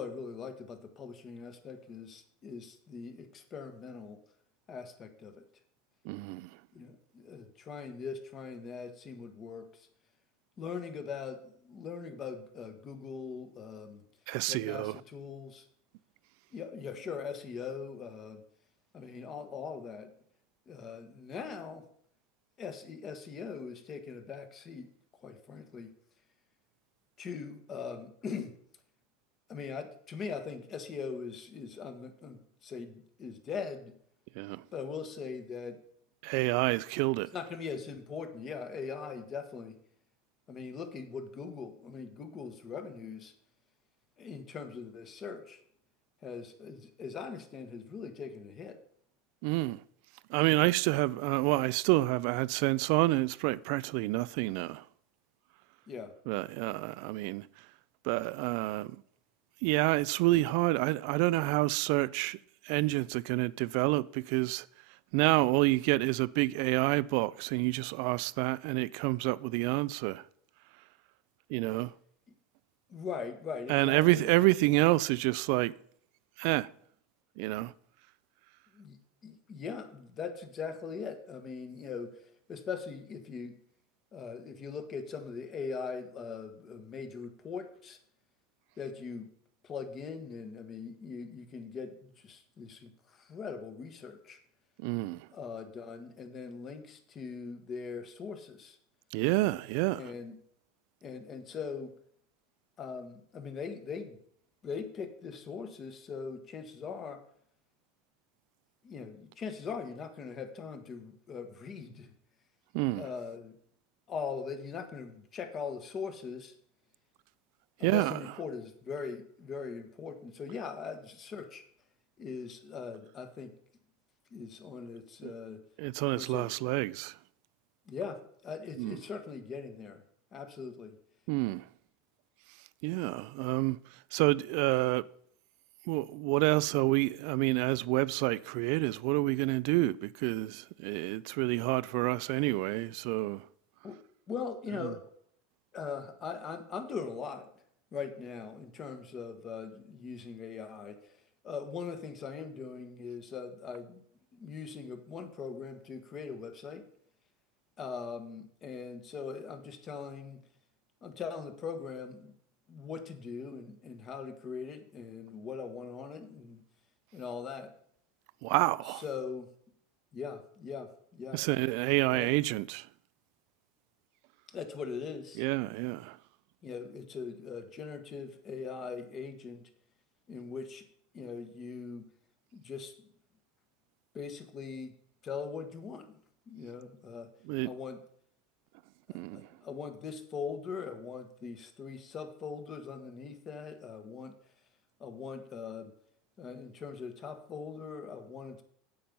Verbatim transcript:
What I really liked about the publishing aspect is is the experimental aspect of it. Mm-hmm. You know, uh, trying this, trying that, seeing what works, learning about learning about uh, Google um, S E O tools. Yeah, yeah, sure, S E O. Uh, I mean, all all of that. Uh, now, S E O is taking a back seat, quite frankly, to. Um, I mean, I, to me, I think S E O is, is I'm not going to say is dead, yeah. But I will say that A I has killed it. It's not going to be as important. Yeah, A I definitely. I mean, look at what Google, I mean, Google's revenues in terms of their search has, as, as I understand, has really taken a hit. Mm. I mean, I used to have, uh, well, I still have AdSense on, and it's practically nothing now. Yeah. But, uh, I mean, but... Um, Yeah, it's really hard. I I don't know how search engines are going to develop, because now all you get is a big A I box and you just ask that and it comes up with the answer. You know? Right, right. And every, everything else is just like, eh, you know? Yeah, that's exactly it. I mean, you know, especially if you uh, if you look at some of the A I uh, major reports that you plug in, and I mean, you, you can get just this incredible research mm. uh, done, and then links to their sources. Yeah, yeah. And and and so, um, I mean, they they they pick the sources, so chances are, you know, chances are you're not going to have time to uh, read mm. uh, all of it. You're not going to check all the sources. Yeah, the report is very, very important. So yeah, search is, uh, I think, is on its. Uh, it's on its last legs. Yeah, uh, it, mm. it's certainly getting there. Absolutely. Mm. Yeah. Um, so, uh, what else are we? I mean, as website creators, what are we going to do? Because it's really hard for us anyway. So. Well, you know, uh, I, I'm I'm doing a lot right now in terms of uh, using A I. Uh, one of the things I am doing is uh, I'm using a, one program to create a website. Um, and so I'm just telling, I'm telling the program what to do and, and how to create it and what I want on it and, and all that. Wow. So, yeah, yeah, yeah. It's an A I agent. That's what it is. Yeah, yeah. You know, it's a, a generative A I agent in which, you know, you just basically tell it what you want. You know, uh, it, I want mm. I want this folder. I want these three subfolders underneath that. I want I want uh, uh, in terms of the top folder, I want it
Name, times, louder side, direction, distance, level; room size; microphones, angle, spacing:
voice 1, 0.0-4.2 4.7-5.4 6.7-9.9 10.6-14.0 14.5-15.7 16.5-18.4 18.9-20.1 20.7-21.8 22.6-24.9 25.2-25.9 27.2-28.5 29.5-33.9 34.7-35.8 37.3-39.8 40.5-43.3 44.2-45.6 46.2-48.8 55.9-56.1 72.9-74.3 78.7-79.0 79.2-83.5 84.1-88.0 88.8-89.3 89.6-94.4 95.3-98.8 99.9-100.4 101.0-101.9 102.8-104.2 104.6-107.2 108.8-112.1 112.9-113.5 114.1-116.5 117.8-121.6 122.2-123.5 124.3-125.6 126.1-126.5 127.9-130.0 130.3-131.0 142.3-142.6 143.8-144.0 144.3-145.0 145.7-147.5 147.9-151.1 151.4-154.0 154.3-156.8 157.8-160.4 161.0-162.3 162.7-166.6 167.1-167.7 169.0-169.5 170.1-171.4 172.1-172.3 174.5-175.4 176.6-179.6 180.3-180.8 181.1-182.1 182.5-183.1 184.1-184.9 185.2-186.2 186.5-187.3 187.6-188.0 189.1-194.3 195.0-195.9 196.4-198.6, left 5 dB, 30° left, 1.4 m, -41 dB
voice 2, 6.0-6.6 14.3-15.0 34.4-34.6 36.2-37.3 49.4-49.8 50.3-54.8 56.3-57.7 58.0-58.9 59.6-62.4 62.6-64.7 65.1-70.2 71.5-71.9 73.7-75.7 76.4-76.7 77.4-77.7 94.8-95.3 99.1-100.1 112.7-113.1 117.8-118.2 125.2-125.3 125.8-127.2 128.8-129.0 131.3-131.7 132.8-135.1 135.9-143.5 144.8-144.9 168.4-169.0 171.3-172.9 175.4-176.2 187.4-187.7 189.1-189.5, right 20 dB, 65° right, 0.3 m, -28 dB
8.6 x 7.6 x 5.4 m
supercardioid pair, 130°, 0 cm